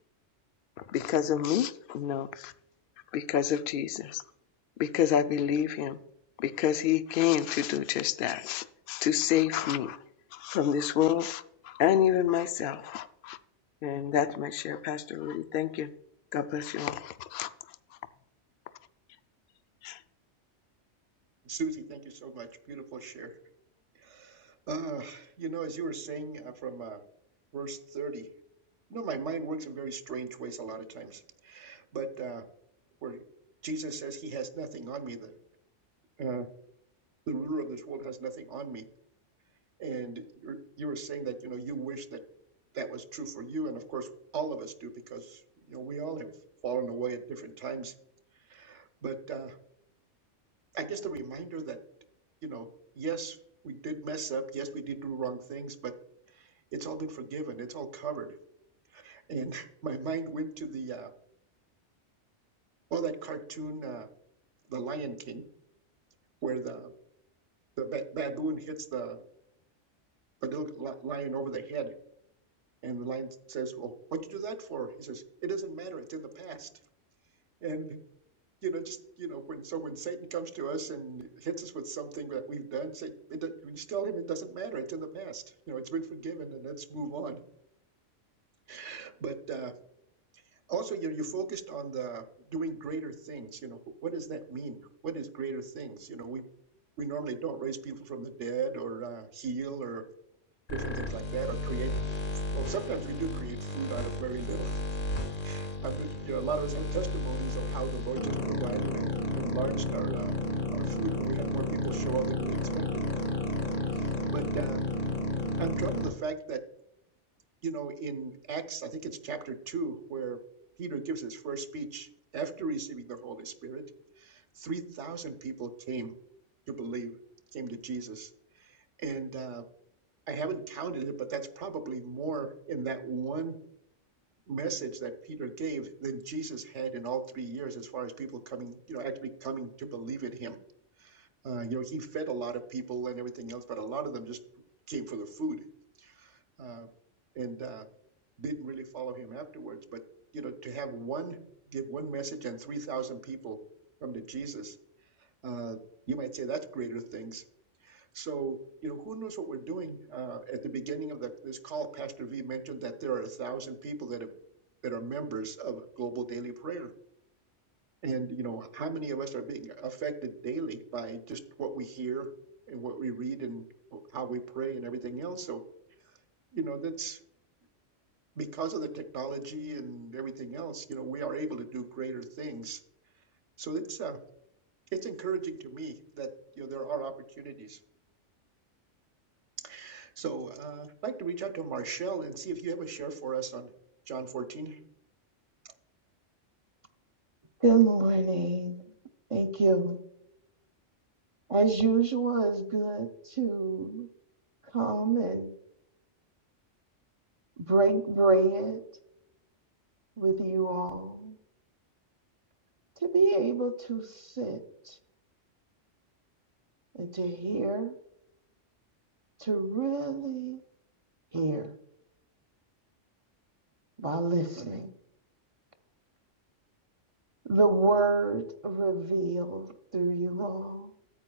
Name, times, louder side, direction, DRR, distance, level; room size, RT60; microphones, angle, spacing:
voice 1, 0.9-2.5 3.1-4.2 4.8-6.0 6.4-10.0 10.3-13.4 13.8-15.9 16.3-17.8 19.8-20.0, left 10 dB, 60° left, 11 dB, 0.6 m, -28 dB
voice 2, 21.4-23.3 24.0-27.0 27.5-28.3 28.9-32.5 33.0-33.2 33.6-35.3 36.2-36.5 37.3-38.8 39.8-42.2 42.7-45.4 45.7-46.3 46.6-47.9 48.5-49.6 50.7-51.8 52.4-52.7 52.9-53.4 53.6-55.9 56.4-58.3 58.9-61.1 62.9-64.1 64.7-65.4 66.4-66.9 67.8-69.2 70.4-71.9 72.8-76.7 77.6-78.0 78.6-87.4 88.7-89.7 90.7-96.5 97.0-100.0 100.7-101.9 102.5-104.8 105.4-110.3 110.7-113.0 113.9-114.8 115.6-116.6 117.6-120.4 120.8-123.8 124.2-126.1 126.7-127.1 127.5-128.3 128.6-129.6 130.3-133.6 134.5-140.6 141.0-144.4 144.9-145.6 146.0-146.9 147.3-147.9 148.4-150.0 150.3-151.4 151.7-153.6 154.0-154.8 155.4-155.8 156.1-157.4 157.8-164.4 164.8-166.9 168.0-172.3 172.7-173.6 173.9-175.6 176.5-177.2 178.4-182.8 183.6-184.2 184.9-186.3 186.6-187.8 189.6-193.7 194.1-194.8, right 4 dB, 75° right, 7 dB, 1.3 m, -36 dB
sound 1, 100.7-116.1, left 1 dB, 45° left, 1.5 m, -32 dB
voice 3, 197.6-198.8 199.3-200.0 201.5-204.1 204.7-205.5 207.7-208.8 210.2-211.4 213.0-214.6 214.8-215.0 216.9-217.9 219.4-220.6 221.3-221.7 224.0-224.9 227.5-230.9, right 3 dB, 35° right, 5 dB, 0.6 m, -27 dB
13.5 x 8.9 x 2.3 m, 0.75 s
omnidirectional pair, 1.2 m